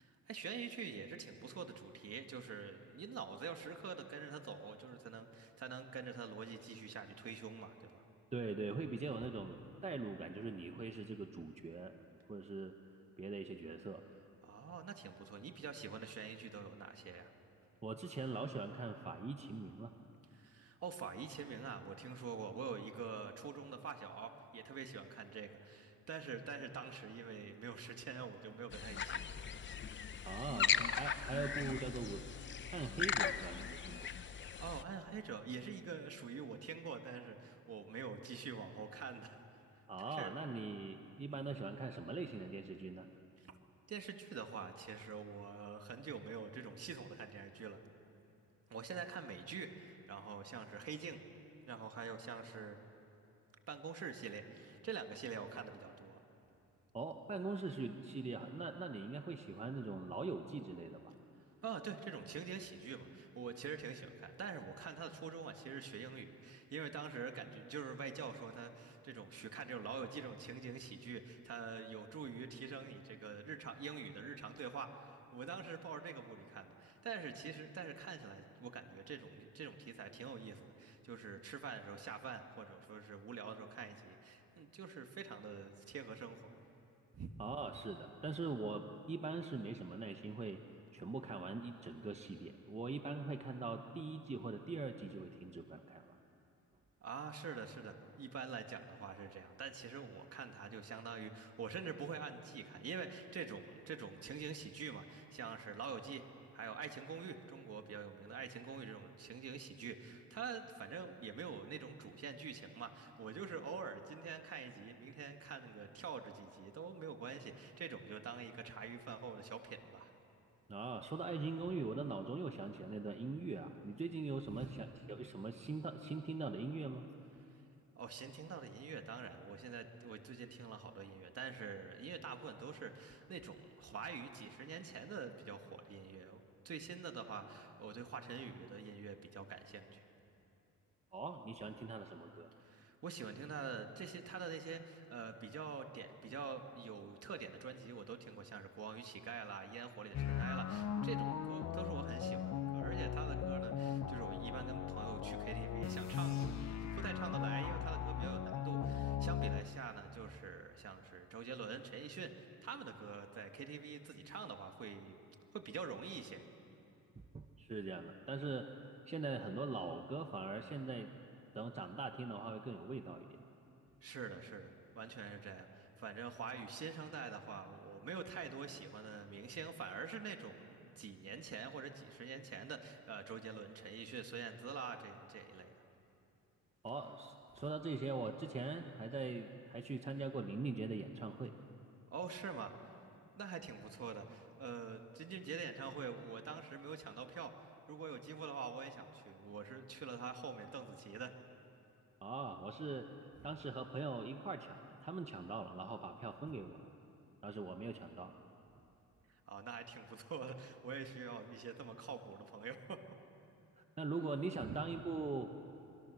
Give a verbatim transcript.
哎，悬疑剧也是挺不错的主题，就是你脑子要时刻的跟着他走，就是才能才能跟着他的逻辑继续下去推凶嘛，对吧？对对，会比较有那种代入感，就是你会是这个主角，或者是别的一些角色。哦，那挺不错。你比较喜欢的悬疑剧都有哪些呀？我之前老喜欢看《法医秦明》了。哦，法医秦明啊，我听说过，我有一个初中的发小也特别喜欢看这个，但是但是当时因为没有时间，我就没有跟他一起。啊，还还有部叫做《暗黑者》，不知道你有没有听过？哦，暗黑者也是一个属于我听过，但是我没有继续往后看的。是哦，那你一般都喜欢看什么类型的电视剧呢？电视剧的话，其实我很久没有这种系统的看电视剧了。我现在看美剧，然后像是《黑镜》，然后还有像是《办公室》系列，这两个系列我看的比较多。哦，办公室系系列啊，那那你应该会喜欢那种《老友记》之类的吧？啊，对，这种情景喜剧嘛，我其实挺喜欢看。但是我看他的初衷啊，其实是学英语，因为当时感觉就是外教说他这种学看这种《老友记》这种情景喜剧，它有助于提升你这个日常英语的日常对话。我当时抱着这个目的看的，但是其实但是看起来，我感觉这种这种题材挺有意思的，就是吃饭的时候下饭，或者说是无聊的时候看一集，嗯，就是非常的贴合生活。哦，是的，但是我一般是没什么耐心会全部看完一整个系列，我一般会看到第一季或者第二季就会停止观看了。啊，是的，是的，一般来讲的话是这样，但其实我看它就相当于我甚至不会按季看，因为这种这种情景喜剧嘛，像是《老友记》还有《爱情公寓》，中国比较有名的《爱情公寓》这种情景喜剧，它反正也没有那种主线剧情嘛，我就是偶尔今天看一集，明天看那个跳着几集都没有关系，这种就当一个茶余饭后的小品吧。啊，说到《爱情公寓》，我的脑中又想起了那段音乐啊！你最近有什么想有什么新到新听到的音乐吗？哦，新听到的音乐，当然，我现在我最近听了好多音乐，但是音乐大部分都是那种华语几十年前的比较火的音乐。最新的的话，我对华晨宇的音乐比较感兴趣。哦，你喜欢听他的什么歌？我喜欢听他的这些，他的那些呃比较点比较有特点的专辑，我都听过，像是《国王与乞丐》啦，《烟火里的尘埃》啦，这种歌都是我很喜欢的歌。而且他的歌呢，就是我一般跟朋友去 K T V 想唱，不太唱得来，因为他的歌比较有难度。相比来下呢，就是像是周杰伦、陈奕迅他们的歌，在 K T V 自己唱的话会，会比较容易一些。是这样的，但是现在很多老歌反而现在等长大听的话会更有味道一点。是的，是的，完全是这样。反正华语新生代的话，我没有太多喜欢的明星，反而是那种几年前或者几十年前的，呃，周杰伦、陈奕迅、孙燕姿啦，这这一类的。哦，说到这些，我之前还在还去参加过林俊杰的演唱会。哦，是吗？那还挺不错的。呃，林俊杰的演唱会，我当时没有抢到票，如果有机会的话，我也想去。我是去了他后面邓紫棋的。啊，我是当时和朋友一块儿抢，他们抢到了，然后把票分给我，但是我没有抢到。啊，那还挺不错的，我也需要一些这么靠谱的朋友。那如果你想当一部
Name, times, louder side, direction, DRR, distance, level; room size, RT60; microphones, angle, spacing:
voice 1, 0.0-8.0 14.4-17.3 20.3-29.3 34.6-39.6 40.0-40.3 43.4-43.6 43.9-47.8 48.7-51.2 51.7-52.8 53.7-56.2 61.6-86.5 87.1-87.3 97.0-106.2 106.5-120.1 124.5-124.7 128.0-140.0 142.6-165.2 165.5-166.4 174.0-185.7 192.1-192.9 193.4-197.5 197.9-201.3 203.4-203.5 209.5-213.0 214.6-214.8, right 6 dB, 50° right, 6 dB, 2.0 m, -46 dB
voice 2, 8.3-9.6 9.8-11.9 12.3-12.7 13.2-14.0 17.8-19.9 30.2-32.2 32.7-34.1 39.9-43.1 56.9-61.1 87.4-90.6 90.9-96.2 120.7-124.7 125.1-127.1 141.1-142.5 167.1-168.8 169.1-171.1 171.5-173.3 186.8-191.5 202.2-203.1 203.4-206.8 207.4-208.3 214.0-215.5, right 3 dB, 20° right, 6 dB, 1.3 m, -42 dB
sound 1, 28.7-34.8, left 7 dB, 40° left, 0.8 m, -38 dB
sound 2, 150.1-159.6, left 10 dB, 60° left, 1.0 m, -39 dB
26.5 x 24.5 x 6.5 m, 2.7 s
cardioid pair, 90°, 30 cm